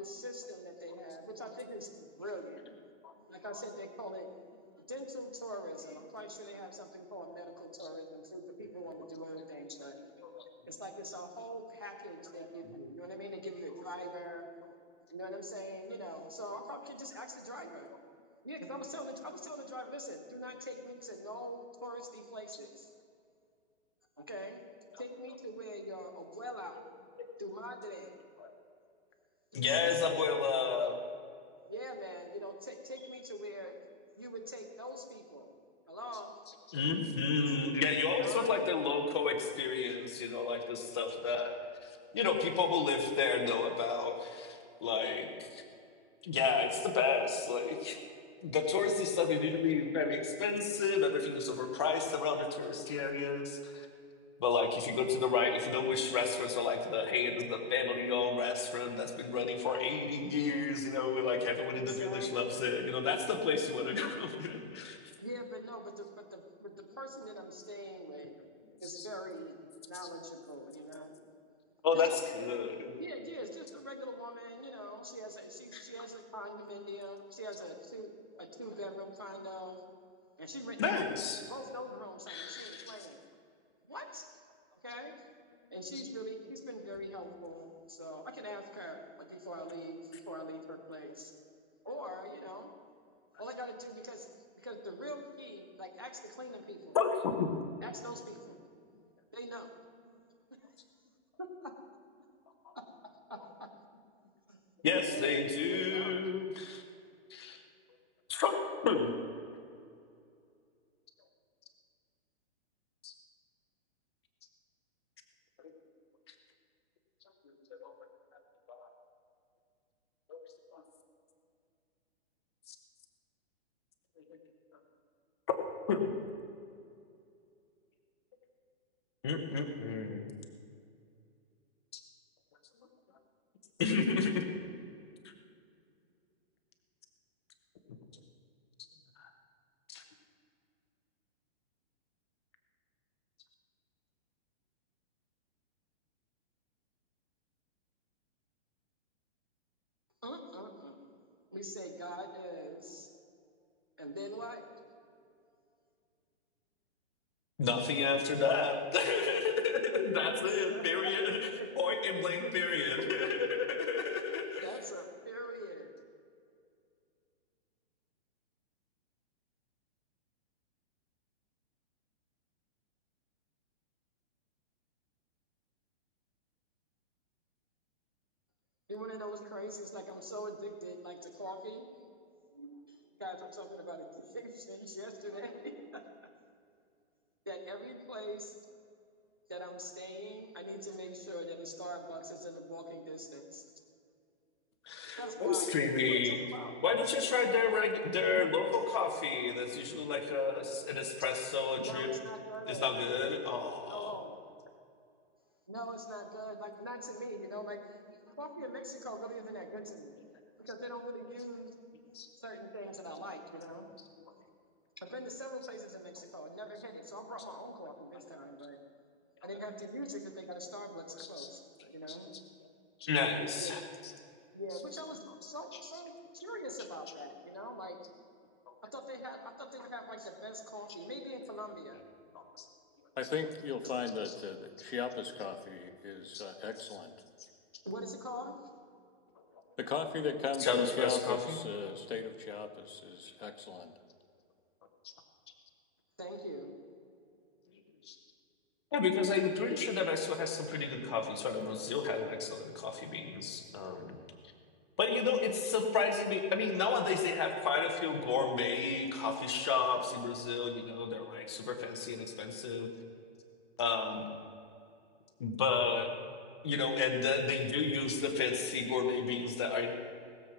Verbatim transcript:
system that they have, which I think is brilliant. Like I said, they call it dental tourism. I'm quite sure they have something called medical tourism for the people who want to do other things, but it's like it's a whole package that you, you know what I mean? They give you a driver, you know what I'm saying? You know, so I probably could just ask the driver. Yeah, because I was telling the, I was telling the driver, listen, do not take me to no touristy places. Okay? Take me to where your abuela, tu madre. Yes, abuela. Yeah, man. You know, take take me to where you would take those people. Hello? Mm-hmm. Yeah, you also have like the local experience, you know, like the stuff that, you know, people who live there know about. Like, yeah, it's the best. Like, the touristy stuff is usually very expensive. Everything is overpriced around the touristy areas. But like, if you go to the right, if you know which restaurants are like the hey, this is the family-owned restaurant that's been running for eighty years, you know, like everyone in the village loves it. You know, that's the place you want to go. Yeah, but no, but the but the but the person that I'm staying with is very knowledgeable, you know. Oh, that's good. Yeah, yeah, it's just a regular woman, you know. She has a she she has a condominium. She has a two a two bedroom condo, and she rented nice. Both those rooms. I mean, she ain't playing. What? Okay. And she's really she's been very helpful. So I can ask her like before I leave before I leave her place, or you know, all I gotta do because because the real key, like ask the cleaning people, ask those people, they know. Yes, they do. Mm-mm-mm. Uh-uh. We say God is, and then what? Nothing after that. That's it, period. Point and blank, period. That's a period. You want to know what's crazy? It's like I'm so addicted, like to coffee. Guys, I'm talking about addictions yesterday. That every place that I'm staying, I need to make sure that a Starbucks is in a walking distance. That's Oh, why. Streamy, why don't you try their reg- their local coffee? That's usually like a, an espresso, a No, it's not drip. It's not good. good. Oh, No, no, it's not good. Like not to me, you know. Like coffee in Mexico really isn't that good to me because they don't really use certain things that I like, you know. I've been to several places in Mexico and never had it, so I brought my own coffee this time, but I didn't have to use it because they got a Starbucks close, you know. nice. Yeah, which I was so so curious about that, you know. Like I thought they had, I thought they would have like the best coffee, maybe in Colombia. I think you'll find that uh, the Chiapas coffee is uh, excellent. What is it called? The coffee that comes from Chiapas Press Chiapas, Coffee? uh, state of Chiapas, is excellent. Thank you. Yeah, because I'm pretty sure that Mexico has some pretty good coffee. So I know Brazil has excellent coffee beans. Um, but you know, it's surprisingly. I mean, nowadays they have quite a few gourmet coffee shops in Brazil. You know, they're like super fancy and expensive. Um, but you know, and uh, they do use the fancy gourmet beans that are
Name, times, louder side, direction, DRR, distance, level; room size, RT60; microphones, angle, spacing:
voice 1, 0.0-2.6 3.3-4.3 4.8-10.3 10.7-14.5 15.1-17.9 18.4-22.9 24.2-24.6 25.0-26.8 27.4-28.1 29.5-30.5 31.7-33.8 34.2-35.5 35.9-36.3 38.1-38.7 61.7-62.8 65.2-68.4 68.8-69.6 69.9-71.2 71.9-72.2 72.8-78.1 78.4-79.8 80.4-81.0 81.5-83.2 83.9-84.3 84.7-85.1 85.7-91.3 91.8-92.7 93.4-94.3 94.6-97.0 97.8-98.6 99.3-99.7 100.6-100.7 101.4-101.7 103.0-103.7 104.5-104.6 105.0-106.2 150.2-151.1 151.5-153.1 154.0-154.6 160.3-162.8 164.6-165.9 178.9-182.1 182.5-186.1 187.5-188.5 189.5-193.6 195.2-196.7 198.3-198.5 201.8-202.9 203.8-204.4 205.7-210.1 210.6-212.0 212.4-213.9 215.0-218.8 219.4-222.3 223.6-224.2 224.5-228.0 228.9-232.0 237.9-238.6 246.2-246.7, equal, 25° right, 3 dB, 0.4 m, -43 dB
voice 2, 29.5-31.0 36.7-41.6 41.8-45.6 46.2-48.0 48.4-53.9 54.4-65.0 68.8-69.1 71.8-72.9 75.7-75.8 80.8-81.4 82.3-83.1 85.9-86.0 96.9-97.5 102.6-102.7 104.8-106.8 107.3-107.6 108.3-109.1 113.0-113.1 115.6-115.7 117.4-117.5 117.8-117.9 118.7-118.8 120.3-120.4 120.7-120.8 122.7-122.8 125.8-126.1 129.2-130.3 131.9-132.0 133.8-134.5 139.2-139.3 139.9-140.0 157.6-161.5 161.8-164.7 194.9-196.4 196.8-202.1 202.7-204.1 212.1-212.3 221.2-221.5 222.1-222.2 223.0-223.8 232.3-232.7 233.2-233.3 234.2-234.4 236.3-236.5 240.6-241.6 248.0-248.2 248.9-254.2 255.0-262.9 263.8-264.3 265.4-266.1 266.6-269.9, left 5 dB, 25° left, 6 dB, 0.9 m, -32 dB
voice 3, 233.2-237.1 239.8-243.9, left 6 dB, 65° left, 7 dB, 1.3 m, -38 dB
19.5 x 7.4 x 6.0 m, 2.4 s
hypercardioid pair, 180°, 33 cm